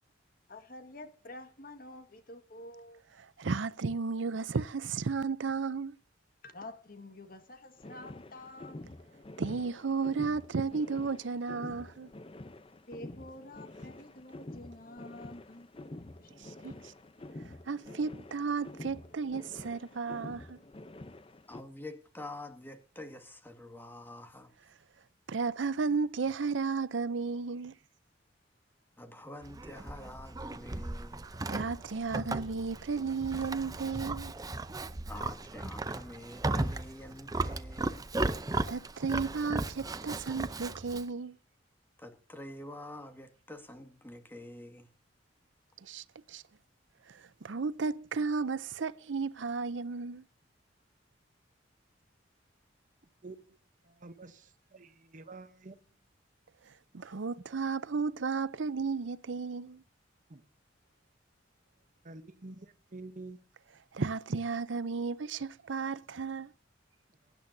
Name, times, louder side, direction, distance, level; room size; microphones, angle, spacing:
voice 1, 0.5-3.0 6.4-8.8 12.9-15.7 16.2-16.7, left 1 dB, 50° left, 1.7 m, -48 dB
voice 2, 3.4-6.0 9.4-12.1 16.4-16.7 17.7-20.6 25.3-27.7 31.5-34.3 38.7-41.4 45.8-46.4 47.1-50.2 56.9-59.8 63.9-66.5, right 4 dB, 75° right, 0.6 m, -33 dB
sound 1, 7.8-21.6, left 1 dB, 30° left, 0.7 m, -48 dB
voice 3, 21.5-24.5 29.0-31.3 35.1-38.1 42.0-44.9, left 1 dB, 10° left, 1.9 m, -47 dB
Livestock farm animals working animals, 29.4-41.1, right 2 dB, 20° right, 0.6 m, -36 dB
voice 4, 53.8-55.8 60.3-60.4 62.0-63.4, right 2 dB, 40° right, 0.9 m, -48 dB
22.5 x 11.0 x 2.7 m
head